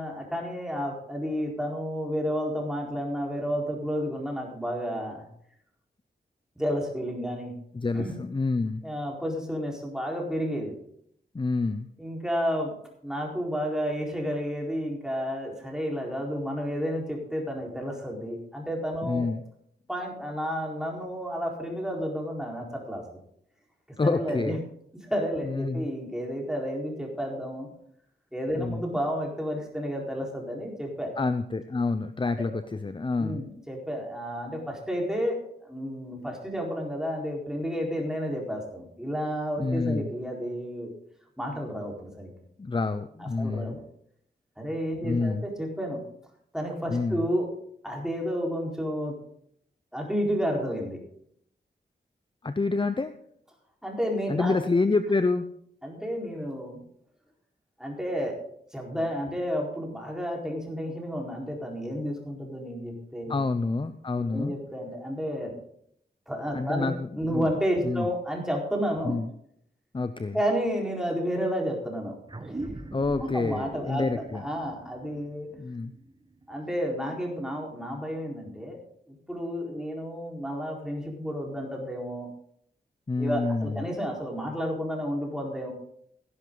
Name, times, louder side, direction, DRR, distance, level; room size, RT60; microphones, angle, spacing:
voice 1, 0.0-5.3 6.6-7.5 7.9-8.1 8.8-10.8 12.0-12.7 13.0-19.3 19.9-23.2 24.0-24.6 25.0-27.7 28.3-31.1 33.2-40.9 41.4-42.3 43.2-43.8 44.6-46.0 46.5-47.5 47.8-49.1 49.9-51.0 53.8-54.6 55.8-56.8 57.8-58.4 58.7-63.4 64.2-65.5 66.3-66.9 67.2-69.2 70.3-72.2 72.4-72.7 73.2-75.5 76.5-78.8 79.1-82.3 83.2-85.7, equal, 5° right, -1 dB, 4.3 m, -31 dB
voice 2, 7.7-8.8 11.3-11.9 19.0-19.4 24.0-24.6 25.5-25.9 28.5-28.8 31.2-33.5 39.6-40.1 42.6-43.8 45.0-45.5 46.9-47.3 52.4-53.1 54.3-55.5 63.3-64.5 66.5-67.5 67.8-68.1 69.0-69.3 69.9-70.4 72.9-74.4 75.6-75.9 83.1-83.9, left 3 dB, 30° left, 11 dB, 0.6 m, -28 dB
sound 1, 72.3-77.2, right 2 dB, 25° right, 1.3 m, -42 dB
17.0 x 11.0 x 3.9 m, 0.68 s
wide cardioid pair, 90°, 18 cm